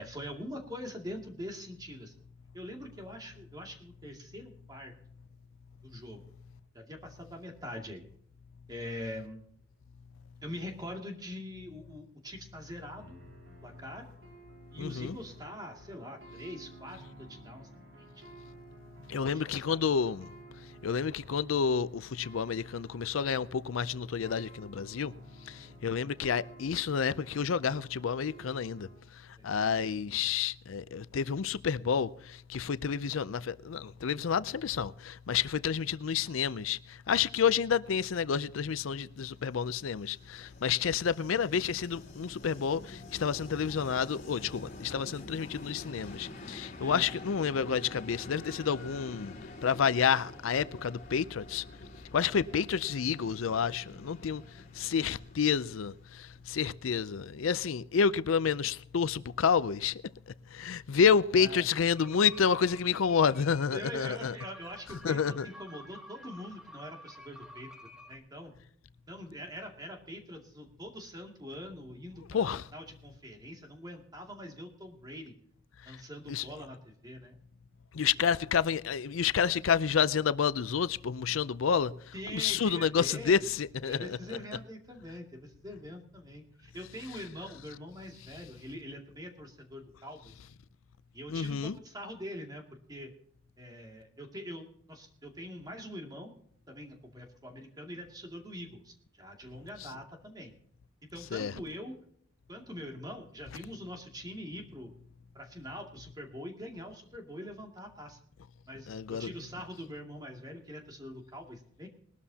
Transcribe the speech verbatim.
Foi alguma coisa dentro desse sentido. Assim. Eu lembro que eu acho, eu acho que no terceiro quarto do jogo, já tinha passado da metade aí, é, eu me recordo de o, o Chiefs tá zerado, o placar, e uhum. os Eagles tá, sei lá, três, quatro touchdowns. Eu lembro que quando eu lembro que quando o futebol americano começou a ganhar um pouco mais de notoriedade aqui no Brasil, eu lembro que isso na época que eu jogava futebol americano ainda. As, é, teve um Super Bowl que foi televisionado, não, televisionado sem pressão, mas que foi transmitido nos cinemas. Acho que hoje ainda tem esse negócio de transmissão de, de Super Bowl nos cinemas, mas tinha sido a primeira vez que tinha sido um Super Bowl que estava sendo televisionado, ou oh, desculpa, estava sendo transmitido nos cinemas. Eu acho que, não lembro agora de cabeça, deve ter sido algum, para variar a época do Patriots. Eu acho que foi Patriots e Eagles, eu acho, não tenho certeza. Certeza. E assim, eu que pelo menos torço pro Cowboys, ver o Patriots ganhando muito é uma coisa que me incomoda. Eu, eu, eu acho que o Patriots incomodou todo mundo que não era torcedor do Patriots, né? Então, não, era, era Patriots todo santo ano, indo para o final de conferência, não aguentava mais ver o Tom Brady lançando Isso. bola na T V, né? E os caras ficavam e os caras ficavam esvaziando a bola dos outros, por murchando bola. Sim, absurdo um negócio é, desse. Teve esses eventos aí também, teve esses eventos também. Eu tenho um irmão, meu irmão mais velho, ele, ele também é torcedor do Cowboys. E eu tiro uhum. um pouco de sarro dele, né? Porque é, eu, te, eu, nós, eu tenho mais um irmão, também que acompanha futebol americano, e ele é torcedor do Eagles, já de longa data também. Então, certo. tanto eu quanto meu irmão já vimos o nosso time ir pro para a final, para o Super Bowl e ganhar o Super Bowl e levantar a taça. Mas Agora... eu tiro o sarro do meu irmão mais velho, que ele é torcedor do Cowboys também,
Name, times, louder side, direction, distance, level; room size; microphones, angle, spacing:
voice 1, 0.0-2.1 2.5-4.9 5.8-6.2 6.7-8.0 8.7-9.5 10.4-13.2 13.6-14.1 14.7-17.7 18.0-18.1 19.3-19.4 19.7-19.8 25.6-25.7 29.4-29.5 46.8-47.1 61.4-61.7 63.7-67.7 68.1-68.5 69.1-75.3 75.9-77.4 82.1-83.5 83.9-90.3 91.1-93.1 93.6-96.3 96.7-100.5 101.1-102.0 102.5-104.9 105.3-108.2 108.7-108.9 109.2-111.9, equal, 20° right, 2.3 m, -44 dB
sound 1, 13.0-29.0, right 2 dB, 70° right, 4.0 m, -54 dB
voice 2, 14.8-15.2 19.1-20.3 20.8-25.1 25.5-28.9 29.4-49.3 49.6-51.6 52.1-54.4 54.7-60.0 60.5-64.3 65.0-65.5 72.3-72.7 76.3-76.4 77.9-84.4 91.3-91.8 99.8-99.9 101.3-101.5 108.9-109.3, left 6 dB, 85° left, 0.5 m, -29 dB
Train, 39.3-56.9, left 2 dB, 40° left, 3.7 m, -48 dB
sound 2, 62.0-68.2, left 1 dB, 5° right, 1.3 m, -51 dB
20.5 x 12.5 x 2.8 m
head